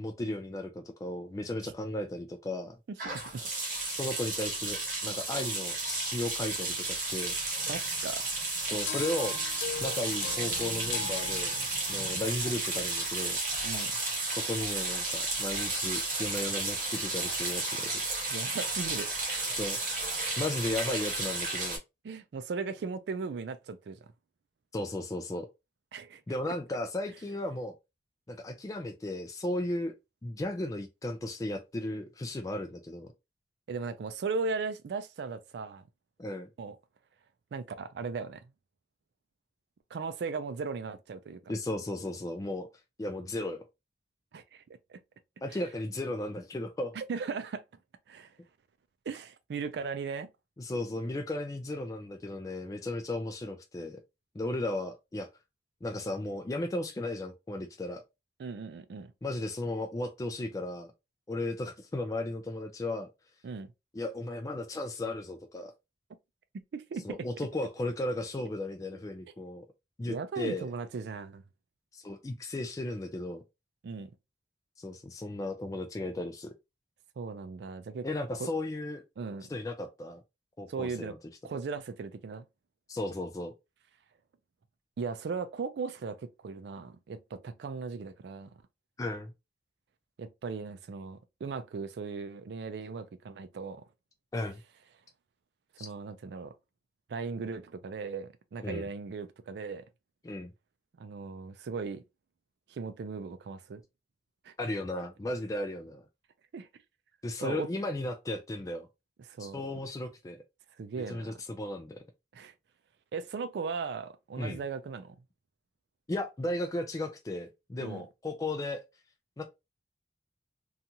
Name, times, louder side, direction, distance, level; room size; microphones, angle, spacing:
voice 1, 0.0-2.8 3.9-7.3 8.6-9.4 9.8-11.5 11.9-13.4 14.2-17.9 19.5-19.8 20.4-21.8 24.7-25.5 26.3-27.7 28.3-29.9 30.2-33.1 36.2-36.5 41.5-42.7 43.0-43.6 45.4-46.9 50.6-54.0 54.3-55.3 55.8-58.0 59.2-60.9 61.3-63.1 63.9-65.7 67.0-69.6 70.0-70.7 71.9-73.4 74.8-76.5 78.0-79.0 79.5-80.2 80.6-81.2 82.9-83.5 89.0-89.3 94.3-94.6 95.8-95.9 98.6-98.9 100.2-100.5 104.6-106.1 107.2-108.9 109.4-110.4 110.9-112.0 114.4-114.6 116.1-118.8 119.4-119.5, left 1 dB, 20° left, 0.3 m, -35 dB
sound 1, 3.0-21.8, right 2 dB, 50° right, 1.0 m, -33 dB
voice 2, 3.1-3.5 7.7-8.3 13.6-13.9 18.3-19.1 20.1-20.4 22.0-24.0 25.9-26.2 33.7-35.8 36.6-36.8 37.5-38.4 39.9-41.4 44.3-44.6 44.9-45.0 46.9-47.6 48.1-48.3 49.1-50.3 58.4-59.1 63.4-63.7 66.7-67.2 70.1-71.4 73.8-74.1 77.2-78.1 78.4-78.5 79.2-79.5 80.7-81.2 81.4-82.5 85.0-88.5 90.2-93.8 95.8-96.5 97.1-99.8 101.0-102.0 102.7-103.8 104.4-104.5 106.5-106.7 107.4-107.7 109.3-109.6 110.8-111.3 112.3-112.5 113.1-115.2 117.8-118.0, right 4 dB, 70° right, 0.3 m, -37 dB
sound 2, 8.9-12.2, left 6 dB, 90° left, 0.4 m, -39 dB
2.8 x 2.3 x 2.6 m
head